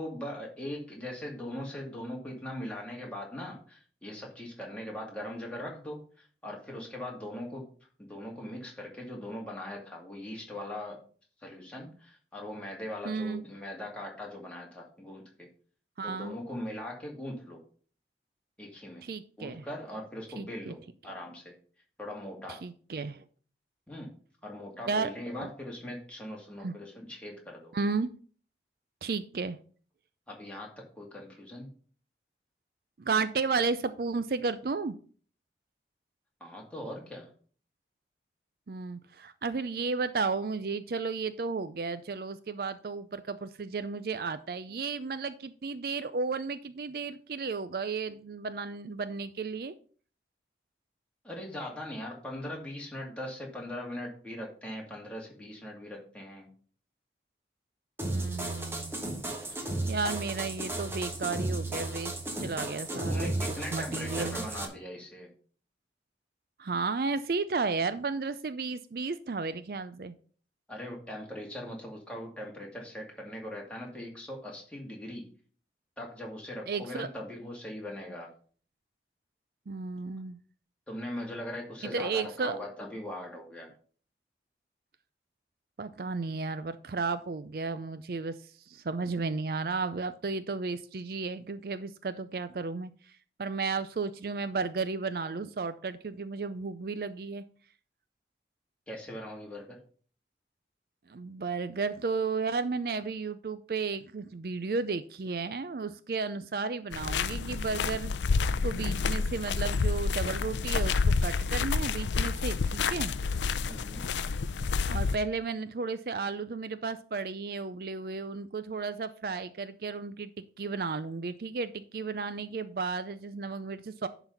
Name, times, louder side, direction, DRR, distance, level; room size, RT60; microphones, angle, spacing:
voice 1, 0.0-7.7 8.0-11.0 11.4-15.5 16.0-17.6 18.6-19.1 19.4-21.6 22.0-22.6 23.9-24.1 24.4-27.8 30.3-31.7 36.4-37.3 51.2-56.5 62.9-65.3 70.7-75.3 76.0-78.3 80.9-83.7 98.9-99.8 113.6-114.1, left 1 dB, 5° left, -2 dB, 2.3 m, -40 dB
voice 2, 13.1-13.4 16.0-16.4 19.0-19.6 20.4-20.7 22.6-23.2 24.9-25.1 26.6-26.7 27.7-28.1 29.0-29.6 33.0-35.0 38.7-49.8 58.1-59.0 59.5-59.6 59.9-62.1 62.4-63.4 63.7-64.5 66.6-70.1 76.7-77.1 79.7-80.4 81.8-82.6 85.8-88.4 88.7-92.9 93.4-97.4 101.1-108.1 108.6-113.1 114.9-120.3 120.6-124.1, right 4 dB, 55° right, 12 dB, 0.4 m, -33 dB
sound 1, 58.0-64.6, right 2 dB, 15° right, 1.4 m, -34 dB
Spazieren im Wald mit Kies, 106.9-115.2, left 4 dB, 90° left, 0.5 m, -29 dB
10.5 x 4.0 x 5.8 m, 0.44 s
head